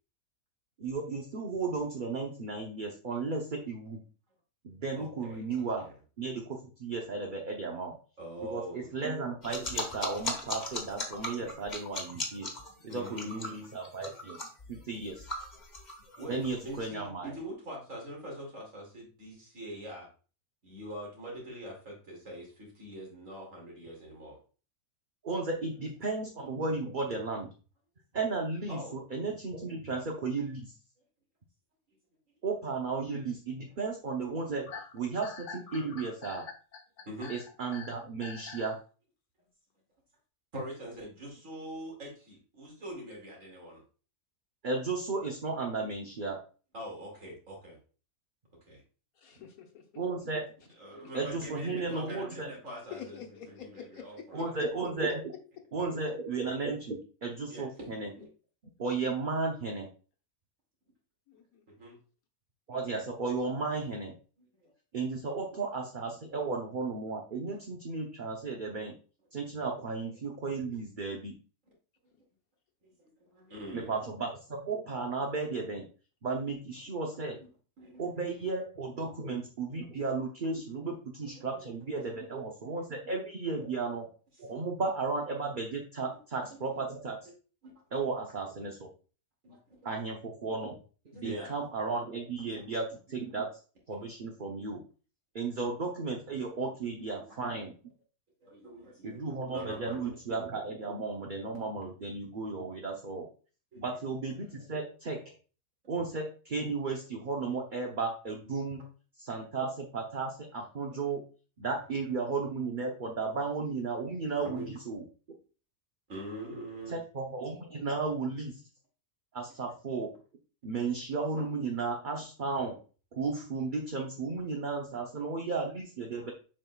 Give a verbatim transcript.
you you still hold on to the ninety-nine years unless say you then you could renew near the fifty years side of the amount. Oh. Because it's less than five years that almost half it that for me as adding one year. It's not going to release at five years, fifty years. Then you have to bring your mind. If you talk to us, first of all, this year, you are automatically affected, say it's fifty years, not one hundred years anymore. Also, it depends on where you bought the land. And at least, oh. and then change to transfer for your lease. Open now your lease. It depends on the ones that we have certain areas are mm-hmm. is under Menshia. For instance, Joso Echi, who's the only baby at anyone? El Joso is not under Menshia. Oh, okay, okay, okay. What say? El Joso, he never wants it. What say? What say? What say? We are an entry. El Joso Hene or your man Hene. What you say? Or your man Hene. In this auto assassin, a one one more. And you continue to translate the bank. Thinking of if you call lease there be. The part of but support pana bed event, but make sure say obey year or documents will be their location, will be put in structure and be at the event. So once every year piano or move around about budget tax, property tax, or assassin so. And here for four they come around every year they have to take that permission from you. And the document are okay, they are fine. You do honor the general to your car and your mom, the normal, then you go your way, that's all. But he'll be able to say, check. On say, Kanye West, the Honomo Eba, a Doom, Santase, Patase, Aponjo, that area, Honomo in airport, that Baon in a Wina will lease. Check proper Wina will lease. As a four, Menshia Honomo in a Ashtown, who from the champs, woman in answers, and oh, yeah, at least you're there.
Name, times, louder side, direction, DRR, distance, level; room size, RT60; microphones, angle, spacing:
voice 1, 0.8-4.0 4.6-5.9 6.2-8.0 8.4-12.5 12.8-14.4 14.7-15.3 16.3-17.3 25.2-27.5 28.1-30.7 32.4-36.5 37.3-38.8 44.6-46.4 50.0-50.5 51.1-52.5 54.3-55.2 55.7-58.1 58.8-59.9 62.7-64.1 64.9-68.9 69.3-71.3 73.7-75.8 76.2-77.4 78.0-84.1 84.4-87.2 87.9-88.9 89.8-90.7 91.1-93.5 93.9-94.8 95.3-97.7 99.0-103.3 103.7-105.3 105.9-108.8 109.2-111.2 111.6-115.0 116.9-118.6 119.3-120.1 120.6-122.7 123.1-126.3, right 4 dB, 40° right, 1 dB, 0.8 m, -34 dB
voice 2, 5.0-5.9 8.2-9.0 12.9-13.7 16.2-20.1 20.6-24.4 28.7-29.0 37.1-37.3 40.5-43.8 46.7-47.8 48.7-48.8 50.8-53.0 53.6-54.6 57.3-57.7 58.2-58.3 61.8-62.0 64.6-64.7 72.8-73.9 76.4-76.5 77.8-78.0 78.4-78.5 79.7-79.8 81.3-81.6 82.0-82.1 82.8-82.9 84.5-84.6 86.4-86.6 87.6-87.7 89.4-89.8 91.1-91.5 92.5-92.7 98.4-100.0 103.7-103.8 114.5-114.7 116.1-117.0 126.2-126.3, right 1 dB, 60° right, -1 dB, 2.8 m, -43 dB
sound 1, 9.4-16.8, left 2 dB, 30° left, 1.3 m, -38 dB
voice 3, 25.4-25.8 49.1-50.0 51.0-51.1 52.9-54.3 58.2-58.3 61.3-61.9 72.1-72.2 104.3-104.7, left 8 dB, 70° left, 3 dB, 1.5 m, -48 dB
sound 2, 34.7-38.7, left 5 dB, 45° left, 0.7 m, -46 dB
7.5 x 5.4 x 2.3 m, 0.37 s
omnidirectional pair, 1.6 m